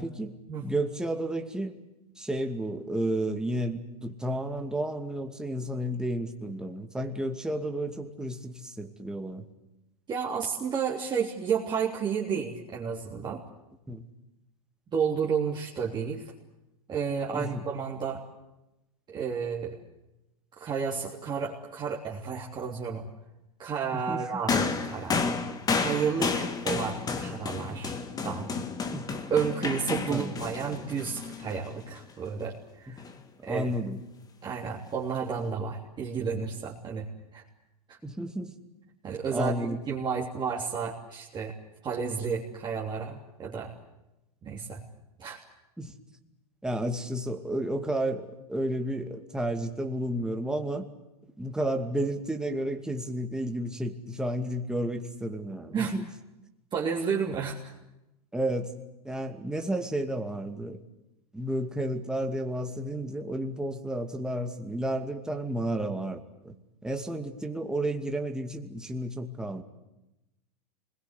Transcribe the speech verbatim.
Peki Gökçeada'daki şey bu e, yine d- tamamen doğal mı yoksa insan eli değmiş durumda mı? Sanki Gökçeada böyle çok turistik hissettiriyor bana. Ya aslında şey yapay kıyı değil en azından. Doldurulmuş da değil. Ee, aynı zamanda e, kayası, kara, kara, eh, eh, konuşuyorum. Kara, kara, kayalık olan karalardan ön kıyısı bulunmayan düz kayalık böyle. Ee, Anladım. aynen onlardan da var ilgilenirsen hani. Hani özel bir Anladım. ilgin var- varsa işte falezli kayalara ya da neyse. Yani açıkçası o, o kadar öyle bir tercihte bulunmuyorum ama bu kadar belirttiğine göre kesinlikle ilgimi çekti. Şu an gidip görmek istedim yani. Falezleri mi? Evet. Yani mesela şey de vardı. Böyle kayalıklar diye bahsedince Olimpos'ta hatırlarsın. İleride bir tane mağara vardı. En son gittiğimde oraya giremediğim için içimde çok kaldı.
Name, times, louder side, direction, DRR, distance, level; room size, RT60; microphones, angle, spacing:
voice 1, 0.0-0.3 0.6-1.7 2.2-9.4 13.9-14.1 17.3-17.7 23.9-24.3 27.5-27.8 28.9-29.2 30.1-30.3 32.9-33.0 33.5-34.0 38.0-38.5 39.3-39.8 45.8-45.9 46.6-50.9 51.4-56.0 58.3-58.7 59.0-60.8 61.3-66.5 66.8-69.6, right 1 dB, 5° right, 5 dB, 2.4 m, -32 dB
voice 2, 10.1-13.4 14.9-16.3 16.9-18.2 19.1-19.8 20.6-23.1 23.6-25.2 25.7-27.9 28.2-28.5 29.3-33.0 33.4-33.8 34.4-37.1 37.3-37.4 37.9-38.0 39.0-39.5 39.9-41.5 41.8-43.7 44.4-44.8 45.2-45.4 55.7-55.9 56.7-57.7, right 6 dB, 25° right, -3 dB, 3.3 m, -31 dB
sound 1, 24.5-32.0 33.0-33.1, left 4 dB, 20° left, 2.2 m, -31 dB
26.5 x 22.0 x 8.3 m, 0.94 s
hypercardioid pair, 125°, 19 cm